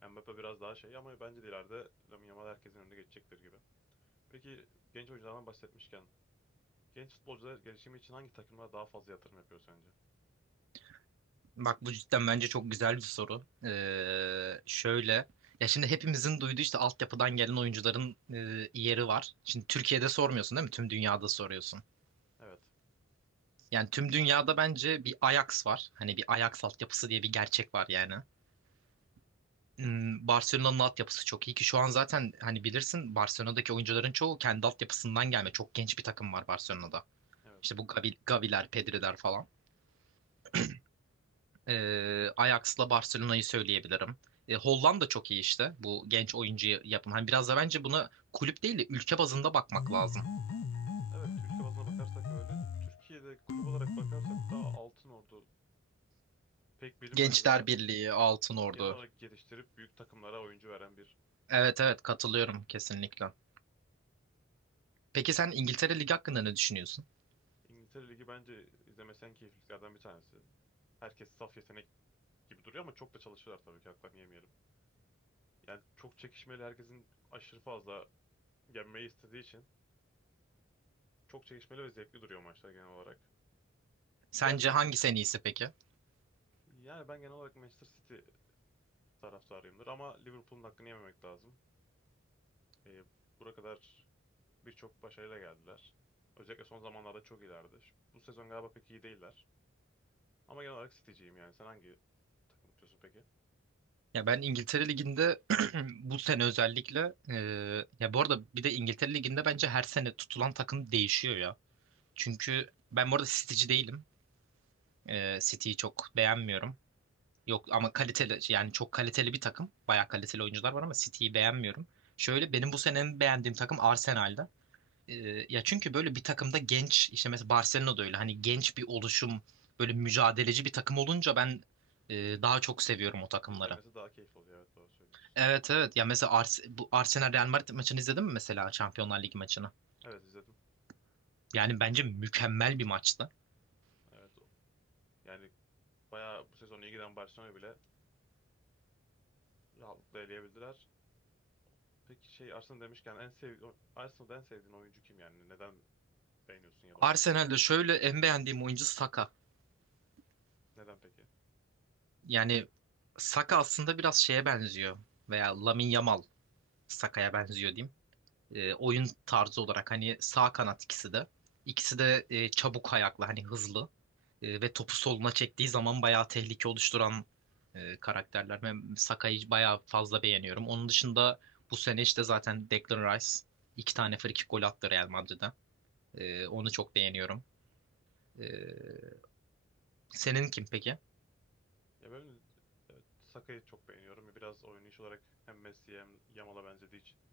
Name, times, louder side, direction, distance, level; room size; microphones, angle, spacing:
voice 1, 0.0-3.6 4.3-4.7 4.9-6.1 6.9-9.9 22.4-22.6 37.4-37.6 51.1-55.5 56.8-57.6 58.7-61.1 67.7-70.5 71.0-71.9 72.5-74.5 75.7-77.1 77.3-78.1 78.7-79.7 81.3-83.1 84.3-84.7 86.7-88.2 89.2-91.6 92.8-93.1 93.4-94.0 94.6-95.9 96.4-99.4 100.5-102.0 102.6-103.2 132.3-132.4 133.5-135.3 140.0-140.5 144.1-144.3 145.2-145.5 146.1-147.7 149.7-150.8 152.1-155.8 156.5-157.1 160.8-161.3 192.0-192.5 192.9-195.2 195.5-197.1, equal, 5° left, 0.6 m, -53 dB
voice 2, 11.6-15.2 15.6-21.8 23.7-28.2 29.8-37.0 37.6-39.5 40.5-40.8 41.7-44.1 44.5-48.1 48.3-50.2 57.1-58.9 61.5-63.3 65.1-67.0 84.3-85.7 104.1-111.5 112.2-114.0 115.1-116.7 117.5-121.9 122.2-124.5 125.1-129.4 129.8-131.6 132.1-133.8 135.4-139.7 141.5-143.3 157.0-159.3 162.2-162.7 163.2-165.0 165.3-166.2 166.9-167.9 168.5-171.3 171.8-173.9 174.4-177.2 177.7-181.4 181.7-183.4 183.9-185.5 186.1-187.4 188.4-189.2 190.1-191.0, right 8 dB, 80° right, 0.4 m, -32 dB
sound 1, 49.7-53.0 53.5-54.8, left 6 dB, 90° left, 0.4 m, -38 dB
3.0 x 2.5 x 2.6 m
head